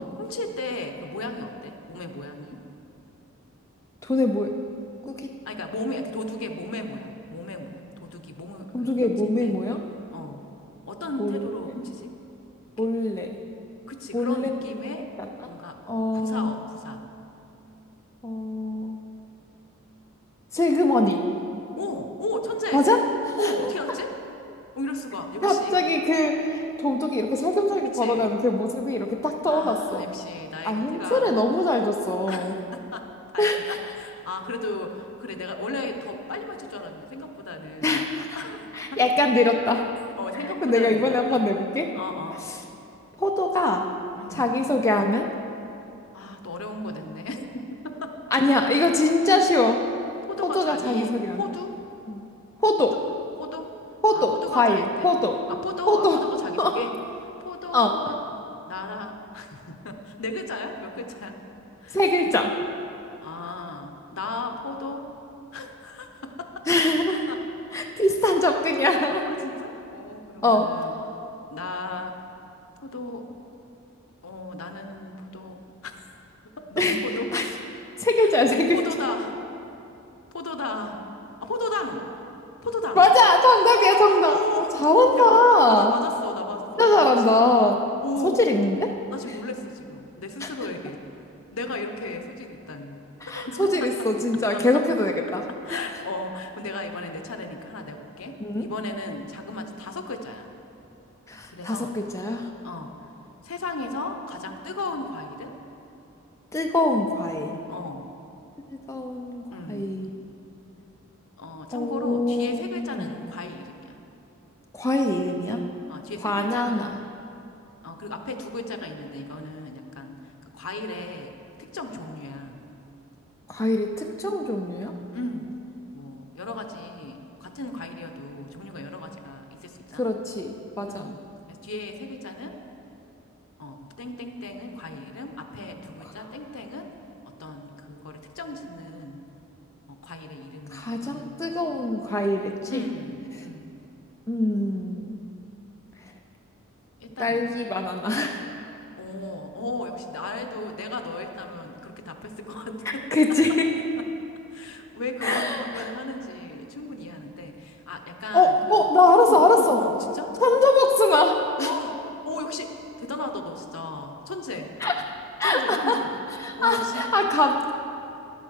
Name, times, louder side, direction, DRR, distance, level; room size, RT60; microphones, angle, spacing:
voice 1, 0.2-2.6 5.5-9.6 10.1-10.4 10.9-12.1 12.8-12.9 13.9-15.1 15.5-15.8 16.1-17.0 21.8-22.8 23.4-24.2 24.8-25.8 27.9-28.3 29.5-31.3 32.3-33.0 33.3-38.0 38.3-38.6 38.9-39.0 40.2-41.4 41.9-42.4 44.2-44.6 46.1-48.1 48.5-48.7 50.3-51.1 51.4-51.7 52.9-53.0 53.4-53.7 54.1-56.9 57.4-58.2 58.6-61.3 61.8-62.0 63.2-65.1 65.5-66.7 67.3-67.4 69.3-71.0 71.5-72.1 72.8-73.3 74.2-75.9 76.6-77.3 78.2-78.3 78.7-79.4 80.3-81.0 81.4-82.0 82.6-83.0 83.8-87.4 88.0-88.4 89.1-91.0 91.5-93.0 93.3-93.9 94.5-94.6 95.6-100.5 101.5-101.9 102.6-102.9 103.4-105.6 107.7-108.1 109.5-109.9 111.4-114.0 115.9-116.9 117.8-120.2 120.5-121.3 121.6-122.6 125.1-125.5 125.9-130.1 130.8-131.2 131.5-132.5 133.6-136.9 137.4-139.2 139.9-141.4 142.7-143.7 147.0-147.4 149.0-153.1 154.5-158.9 159.3-160.3 161.6-162.0 162.2-164.7 165.4-166.1 166.6-167.1, left 2 dB, 85° left, 6 dB, 0.9 m, -34 dB
voice 2, 4.0-4.5 5.1-5.2 8.7-9.8 11.2-11.5 12.8-13.4 14.1-14.5 15.2-15.3 15.9-16.5 18.2-19.0 20.5-21.2 22.7-23.0 23.3-23.5 25.4-30.0 30.6-32.5 33.4-33.8 37.8-38.3 38.7-39.8 40.6-41.9 43.2-43.9 44.3-45.3 48.3-49.8 50.4-51.4 52.1-52.3 52.6-53.0 54.0-55.4 55.9-56.2 56.6-56.8 57.7-57.9 61.9-62.5 66.7-67.2 67.7-69.3 70.4-70.8 76.8-77.0 77.3-77.5 78.0-78.8 83.0-86.0 86.8-87.8 88.4-88.9 90.4-90.5 93.2-95.4 95.7-95.8 98.4-98.7 101.3-102.5 106.5-107.6 108.9-110.1 111.7-113.1 114.7-115.6 116.2-116.9 123.5-124.9 130.0-131.1 140.7-142.9 144.3-145.2 147.2-148.4 153.1-153.7 155.2-155.6 158.3-159.8 160.4-161.7 164.8-164.9 165.4-166.0 166.4-167.7, left 2 dB, 15° left, 2 dB, 0.6 m, -22 dB
11.0 x 8.2 x 6.4 m, 2.8 s
head